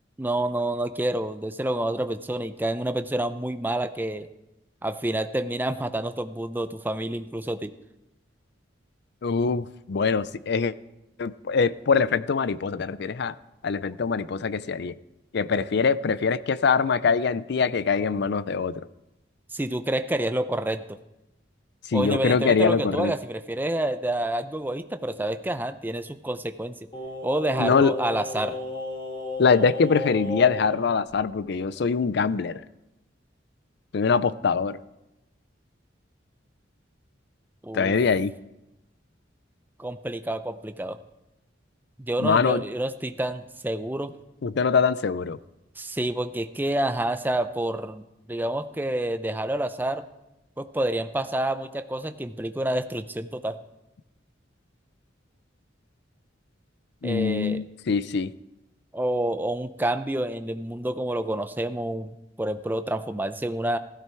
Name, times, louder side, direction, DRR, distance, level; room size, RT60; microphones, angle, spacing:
voice 1, 0.2-4.3 4.8-7.7 19.5-20.8 21.9-26.8 27.2-28.6 37.6-37.9 39.8-41.0 42.0-44.1 45.8-50.0 50.6-53.6 57.0-57.6 58.9-63.8, right 1 dB, 10° right, 10 dB, 0.6 m, -28 dB
voice 2, 9.2-10.7 11.2-13.3 13.6-15.0 15.3-18.8 21.8-23.1 27.6-27.9 29.4-32.6 33.9-34.8 37.7-38.3 42.2-42.6 44.4-45.4 57.0-58.3, left 5 dB, 60° left, 17 dB, 0.5 m, -23 dB
Singing, 26.9-30.8 31.1-31.2, left 2 dB, 25° left, 2.1 m, -33 dB
16.0 x 14.0 x 4.5 m, 0.95 s
head